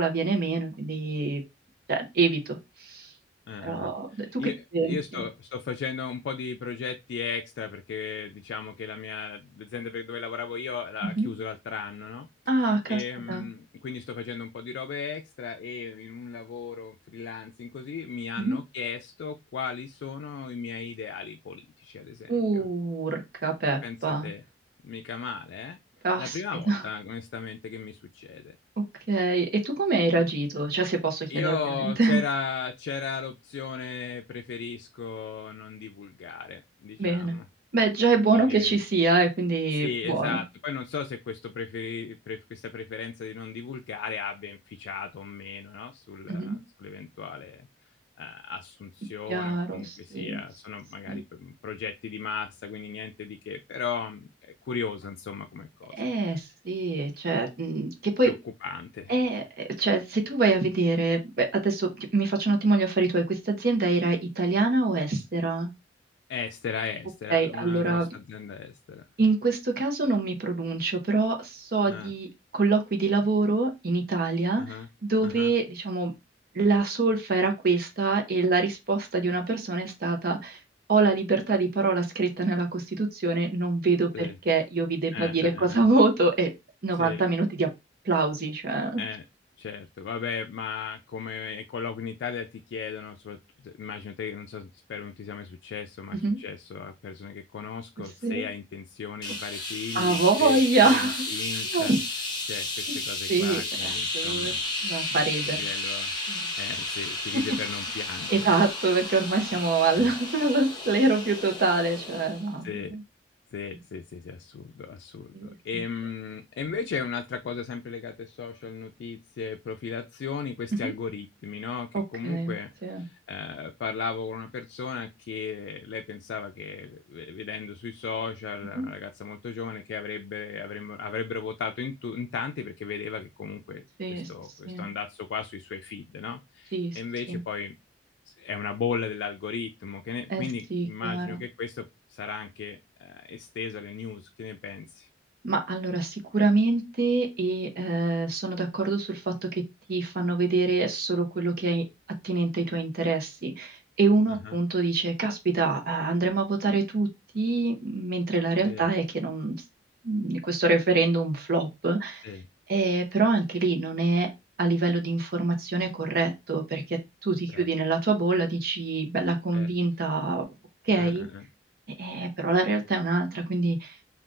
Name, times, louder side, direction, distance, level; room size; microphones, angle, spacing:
voice 1, 0.0-1.4 1.9-2.6 2.9-3.1 3.6-4.5 4.7-5.2 11.0-11.3 12.5-13.0 13.3-13.4 18.4-18.5 22.3-24.3 26.0-26.4 26.7-26.8 28.8-32.2 37.0-37.4 37.7-40.4 46.3-46.6 49.3-50.4 51.1-51.2 56.0-58.3 59.1-59.4 59.8-65.7 67.3-68.1 69.2-72.3 72.5-76.1 76.5-80.6 80.9-86.5 86.8-87.7 88.0-89.0 96.2-96.4 98.2-98.4 99.9-101.2 101.7-102.0 102.9-103.0 103.3-104.5 104.8-105.7 106.3-106.5 108.3-113.0 115.3-115.5 120.8-120.9 121.9-122.5 122.8-123.0 128.7-128.9 134.0-134.3 134.6-134.9 136.7-137.0 137.3-137.4 140.3-140.4 140.7-141.4 145.4-149.6 149.9-151.8 152.2-157.1 157.3-159.5 160.0-162.2 162.7-164.3 164.6-170.5 170.8-171.3 172.0-173.9, right 3 dB, 60° right, 0.8 m, -25 dB
voice 2, 3.5-4.6 4.8-12.3 12.5-22.7 23.8-24.4 24.8-25.8 26.2-28.6 31.3-37.4 38.3-38.7 39.8-47.6 48.2-56.0 58.2-58.3 58.6-59.2 66.3-69.0 71.8-72.1 74.6-74.9 75.2-75.5 84.1-84.4 85.1-85.9 86.9-87.2 89.0-89.2 89.6-101.9 102.4-104.6 105.5-106.1 106.6-108.6 110.0-110.1 112.6-113.0 113.5-133.8 134.1-137.7 138.3-145.1 154.3-154.6 158.6-158.9 162.2-162.4 167.5-167.7 169.5-169.7 171.0-171.5, left 6 dB, 85° left, 0.3 m, -36 dB
sound 1, 99.2-112.6, left 2 dB, 25° left, 0.7 m, -33 dB
3.6 x 2.4 x 2.5 m
head